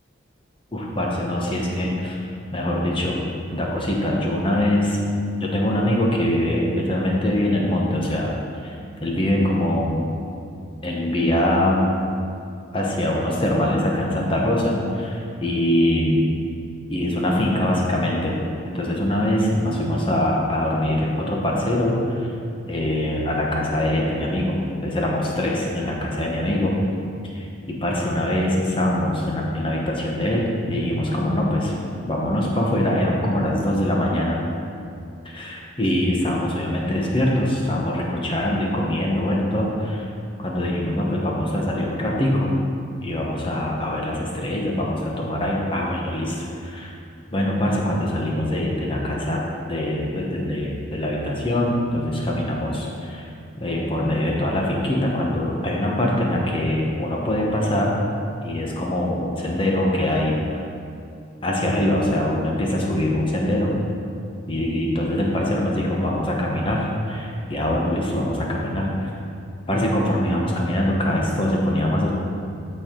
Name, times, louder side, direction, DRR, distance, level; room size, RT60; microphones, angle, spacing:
voice 1, 0.7-2.2 2.5-3.2 3.5-5.0 5.4-8.3 8.6-10.0 10.8-11.9 12.7-15.1 15.4-16.3 16.9-18.4 18.6-22.3 22.7-26.7 27.3-31.7 32.0-34.4 35.2-40.1 40.4-42.5 43.0-47.0 47.3-53.3 53.6-58.0 58.4-60.4 61.4-63.7 64.5-69.1 69.7-72.1, left 1 dB, 25° left, -2 dB, 1.0 m, -23 dB
13.0 x 4.5 x 3.8 m, 2.5 s
head